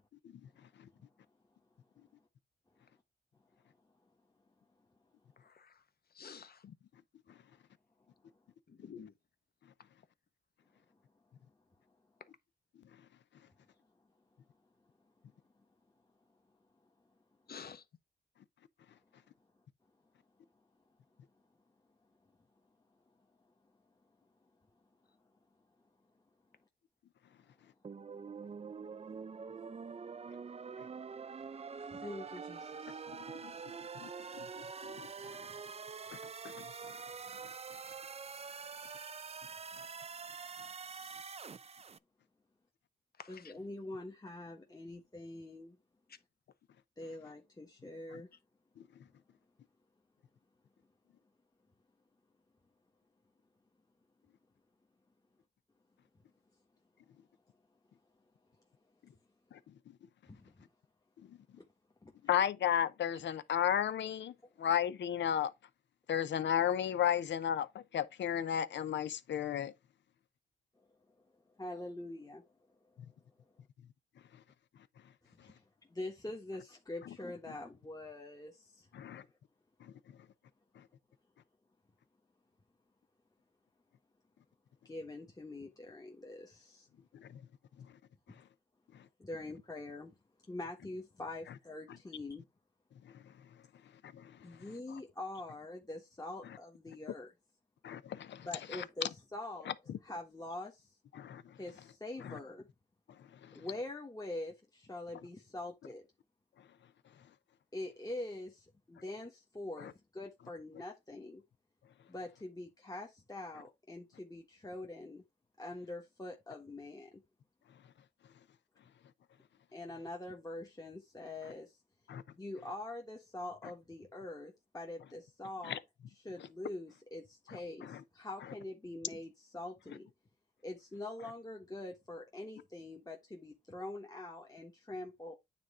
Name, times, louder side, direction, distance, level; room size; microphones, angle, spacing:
voice 1, 5.4-5.8 6.1-6.6 8.7-9.1 17.5-17.9 43.2-43.5 46.1-46.2, left 6 dB, 60° left, 1.1 m, -51 dB
sound 1, 27.8-42.0, right 5 dB, 35° right, 0.5 m, -45 dB
voice 2, 31.8-33.2 43.3-45.8 47.0-48.3 60.3-60.7 61.6-61.7 62.0-62.1 71.6-72.5 75.4-79.3 84.8-86.9 89.2-90.1 90.5-92.5 94.4-97.3 98.4-99.7 100.0-101.0 101.6-102.7 103.5-106.1 107.7-111.4 112.1-115.2 115.6-117.2 119.7-121.8 122.4-125.8 126.2-130.1 130.6-135.4, left 2 dB, 20° left, 1.5 m, -45 dB
voice 3, 33.1-35.4 36.1-36.2 36.4-37.0 48.1-48.2 48.8-48.9 59.5-59.6 61.2-61.4 62.2-65.5 66.1-69.7 73.0-73.1 77.1-77.2 78.9-79.2 79.8-79.9 80.8-80.9 87.1-87.4 87.8-87.9 88.9-89.1 93.0-93.3 94.0-94.7 97.8-98.8 99.9-100.0 101.1-101.6 102.2-102.4 103.2-103.6 109.8-109.9 122.1-122.2 125.6-125.8 127.5-128.0, left 9 dB, 85° left, 0.8 m, -35 dB
9.2 x 4.1 x 3.6 m
cardioid pair, 70°, 18 cm